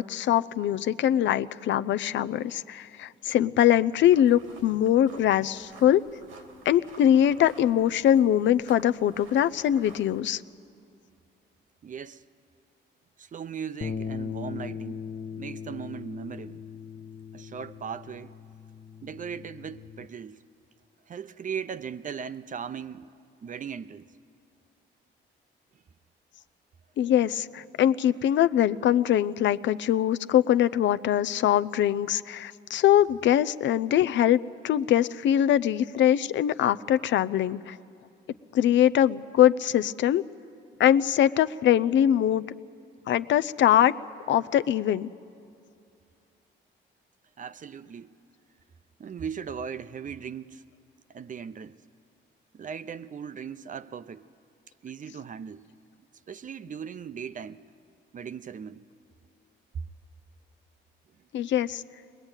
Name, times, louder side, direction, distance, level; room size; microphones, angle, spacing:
voice 1, 0.0-6.0 6.7-10.4 27.0-34.4 34.6-37.8 38.5-40.2 40.8-42.4 43.1-43.9 44.3-45.1 61.3-61.8, left 11 dB, 70° left, 0.6 m, -22 dB
sound 1, 4.0-10.2, right 4 dB, 90° right, 2.4 m, -52 dB
voice 2, 11.8-12.2 13.2-15.0 15.4-16.6 17.3-18.4 19.0-20.4 21.1-23.1 23.4-24.1 47.4-48.1 49.0-50.6 51.1-51.8 52.5-54.3 54.8-55.7 56.3-57.6 58.1-58.9 59.7-59.8, right 7 dB, 40° right, 0.7 m, -38 dB
sound 2, 13.8-20.1, left 6 dB, 40° left, 0.8 m, -38 dB
21.5 x 20.5 x 9.0 m
cardioid pair, 90°, 20 cm